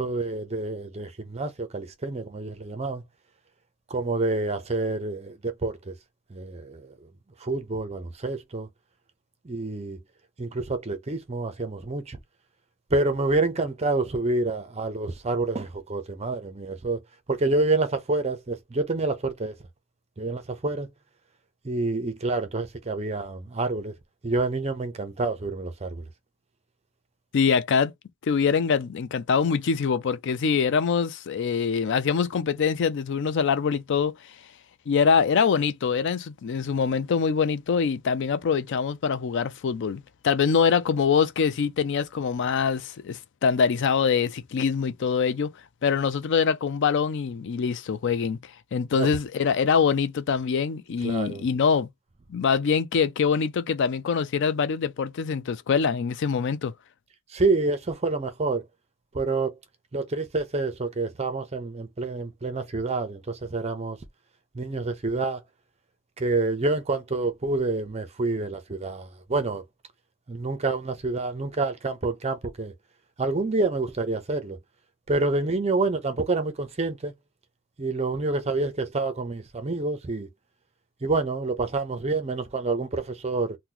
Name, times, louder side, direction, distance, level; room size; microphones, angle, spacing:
voice 1, 0.0-3.0 3.9-5.9 6.3-6.9 7.4-8.7 9.4-10.0 10.4-12.2 12.9-17.0 17.3-19.6 20.2-20.9 21.6-23.9 24.2-26.1 48.9-49.2 51.0-51.4 57.3-58.6 59.1-59.5 59.9-64.0 64.5-65.4 66.2-69.6 70.3-72.7 73.2-74.6 75.1-77.1 77.8-80.3 81.0-83.6, right 3 dB, 30° right, 0.6 m, -28 dB
voice 2, 27.3-27.9 28.3-34.1 34.9-45.5 45.8-48.4 48.7-51.9 52.3-56.7, left 6 dB, 55° left, 0.4 m, -24 dB
2.9 x 2.1 x 3.7 m
head